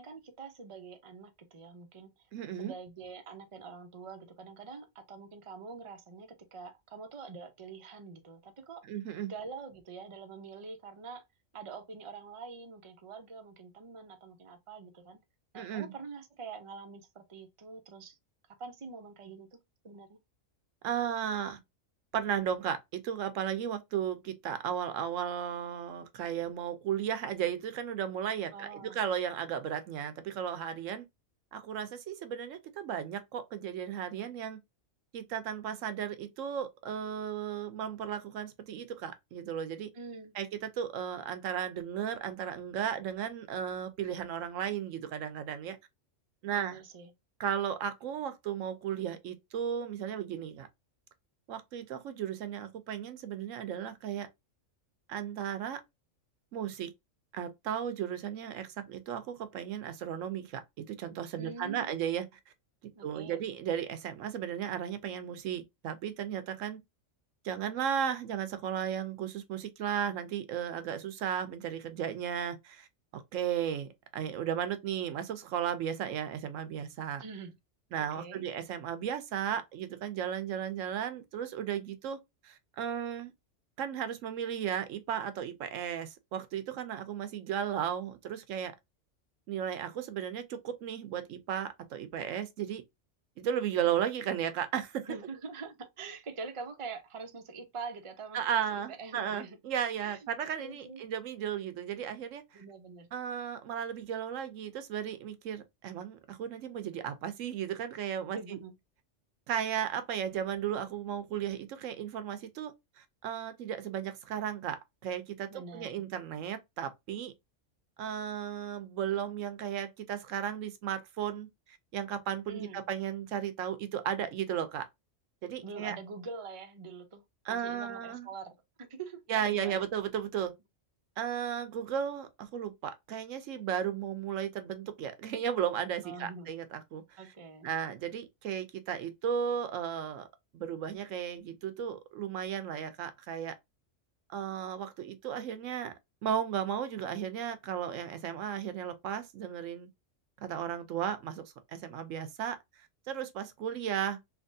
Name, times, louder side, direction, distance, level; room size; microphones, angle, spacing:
voice 1, 0.0-2.1 2.6-8.9 9.3-11.2 11.5-15.2 15.5-18.2 18.6-19.5 19.8-20.2 28.5-29.0 39.9-40.3 46.5-47.1 61.4-61.9 62.9-63.5 77.2-77.5 78.0-78.4 95.1-99.6 100.0-100.2 100.6-101.0 102.5-103.1 108.3-108.7 115.5-116.0 122.5-122.8 125.6-129.8 136.0-136.5 137.2-137.7, right 4 dB, 35° right, 0.5 m, -45 dB
voice 2, 2.3-2.7 8.8-9.3 15.5-15.9 20.8-21.6 22.1-31.1 31.5-34.6 35.1-39.9 40.3-45.8 46.4-46.8 47.4-50.7 51.5-54.3 55.1-55.8 56.5-56.9 57.3-62.5 63.0-66.8 67.4-72.9 73.1-77.2 77.9-82.2 82.4-83.3 83.8-88.7 89.5-92.8 93.4-95.1 98.3-102.6 103.1-108.6 109.5-117.3 118.0-124.9 125.4-126.0 127.4-128.3 129.3-130.5 131.2-137.3 137.6-140.3 140.5-143.5 144.3-145.9 146.2-149.9 150.4-151.4 151.7-152.6 153.1-154.2, right 9 dB, 85° right, 1.0 m, -35 dB
3.4 x 2.9 x 2.6 m
omnidirectional pair, 1.3 m